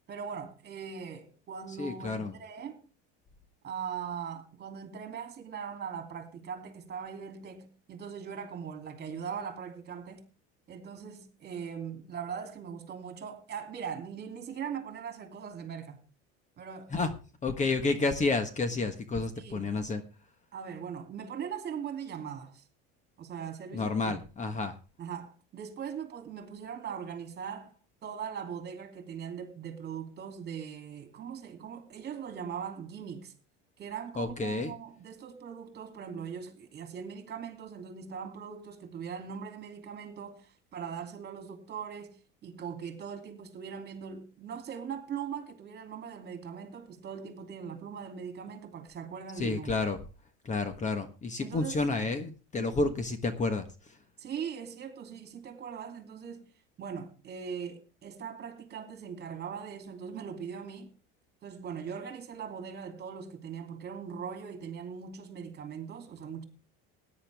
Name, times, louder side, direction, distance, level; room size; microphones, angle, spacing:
voice 1, 0.1-2.8 3.6-10.2 10.7-16.0 16.6-17.0 17.6-17.8 19.4-19.8 20.5-22.6 23.2-24.2 25.0-27.7 28.0-33.3 33.8-42.2 42.4-49.8 51.4-51.8 52.6-52.7 54.2-56.5 56.8-60.9 61.4-66.4, right 7 dB, 35° right, 2.9 m, -40 dB
voice 2, 1.7-2.3 16.9-17.2 17.4-20.0 23.7-24.7 34.1-34.7 49.3-50.0 50.4-54.0, left 3 dB, 25° left, 1.3 m, -30 dB
17.0 x 10.0 x 3.5 m
supercardioid pair, 125°, 29 cm